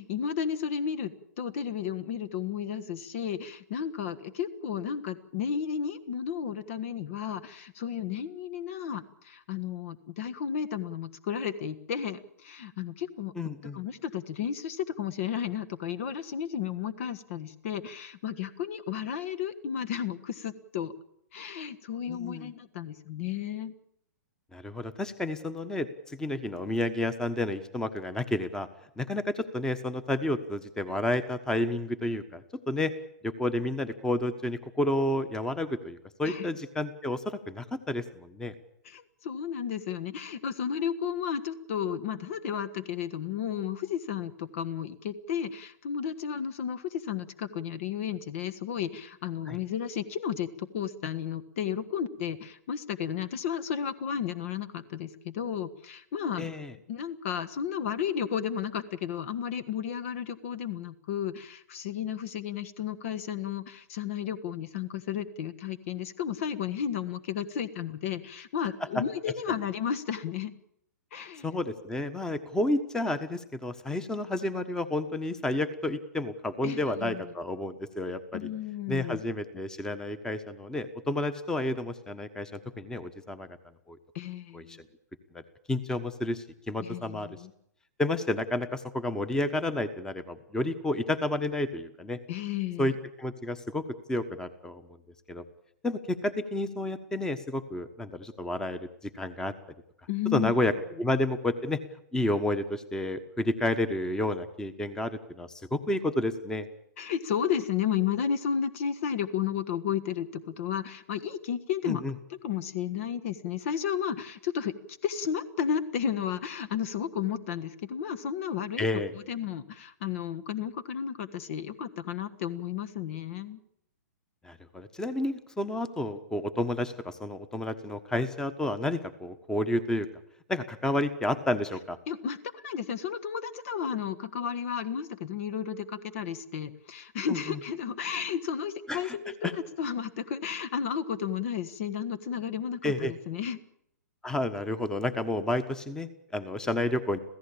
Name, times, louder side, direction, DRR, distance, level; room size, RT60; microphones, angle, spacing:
voice 1, 0.0-13.3 13.7-20.9 21.3-23.7 36.2-36.5 38.8-56.5 56.9-70.5 71.1-71.5 76.6-77.2 78.3-79.2 84.1-84.8 86.8-87.5 92.3-93.0 100.1-100.5 107.0-112.0 112.3-123.6 132.1-143.6, left 8 dB, 50° left, 13 dB, 1.4 m, -33 dB
voice 2, 13.4-13.8 22.1-22.5 24.5-28.7 29.0-32.9 33.2-38.5 49.5-49.6 56.4-56.7 71.4-78.5 78.9-83.5 83.9-84.0 84.5-84.8 85.3-85.4 85.7-87.4 88.0-92.2 92.8-92.9 93.2-94.8 95.3-95.4 95.8-98.9 99.1-99.5 100.3-101.8 102.1-106.7 111.8-112.1 118.8-119.1 124.4-130.1 130.5-132.0 137.3-137.6 138.9-139.2 139.4-139.5 142.8-143.1 144.2-147.2, left 1 dB, 5° left, 12 dB, 1.3 m, -31 dB
26.5 x 16.0 x 8.7 m, 0.75 s
figure-of-eight pair, 125°, 9 cm